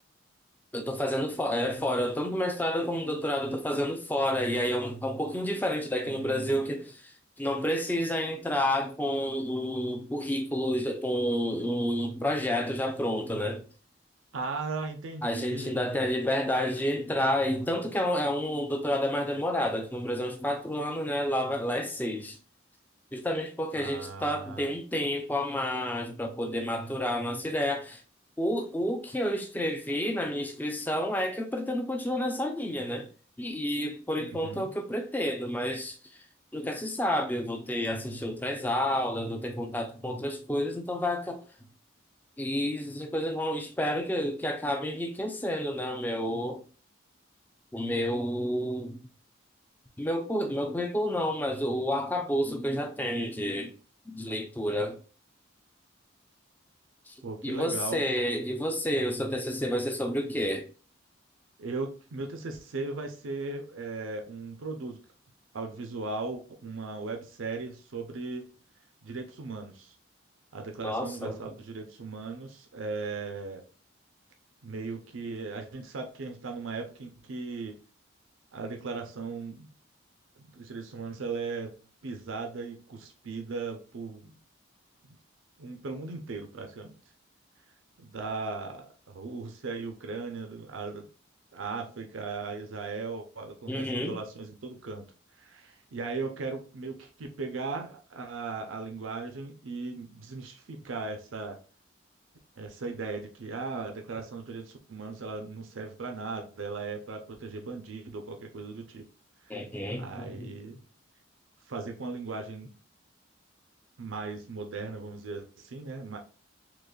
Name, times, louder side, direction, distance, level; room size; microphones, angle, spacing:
voice 1, 0.7-7.1 7.4-13.6 15.2-22.4 23.1-28.0 28.4-33.1 33.4-36.0 36.5-41.4 42.4-46.6 47.7-49.0 50.0-53.7 54.1-55.0 57.1-57.2 57.4-60.7 70.8-71.4 93.7-94.2 109.5-110.5, equal, 10° left, 0.4 m, -30 dB
voice 2, 6.0-6.6 14.3-15.8 23.7-24.7 34.2-34.7 57.2-58.1 61.6-65.0 65.5-68.5 69.0-70.0 70.5-73.6 74.6-77.8 78.5-79.7 80.4-81.7 82.0-84.4 85.0-85.1 85.6-87.0 88.0-91.1 91.5-95.0 95.4-101.6 102.6-109.1 109.4-109.6 110.0-110.8 111.7-112.7 114.0-116.2, right 3 dB, 75° right, 0.6 m, -37 dB
3.9 x 2.9 x 2.3 m
head